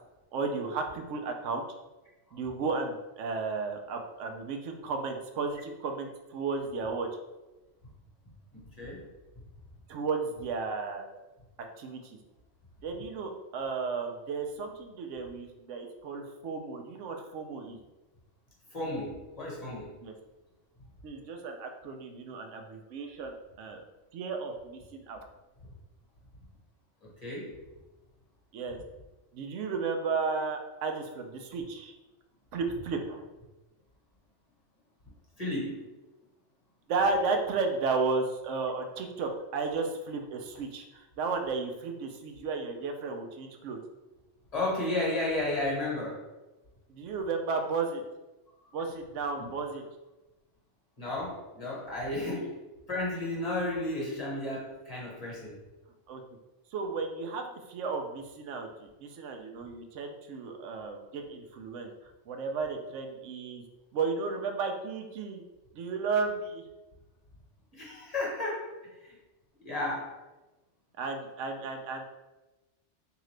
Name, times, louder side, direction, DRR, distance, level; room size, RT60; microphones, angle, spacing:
voice 1, 0.3-1.6 2.3-7.1 9.9-11.1 11.8-12.2 12.8-17.8 20.0-20.1 21.0-23.8 24.1-25.2 28.5-28.8 29.3-32.0 32.5-33.2 36.9-43.8 46.9-48.0 48.7-49.8 52.3-52.4 56.1-56.2 56.7-63.6 63.9-65.4 65.7-66.6 71.0-72.0, right 4 dB, 90° right, 4 dB, 0.9 m, -33 dB
voice 2, 8.5-9.1 18.7-20.0 27.0-27.6 35.4-35.9 44.5-46.2 49.4-49.6 51.0-52.6 52.9-55.6 67.7-69.1 69.6-70.1, left 2 dB, 35° left, -4 dB, 1.1 m, -33 dB
3.7 x 2.9 x 3.2 m, 1.1 s
omnidirectional pair, 1.2 m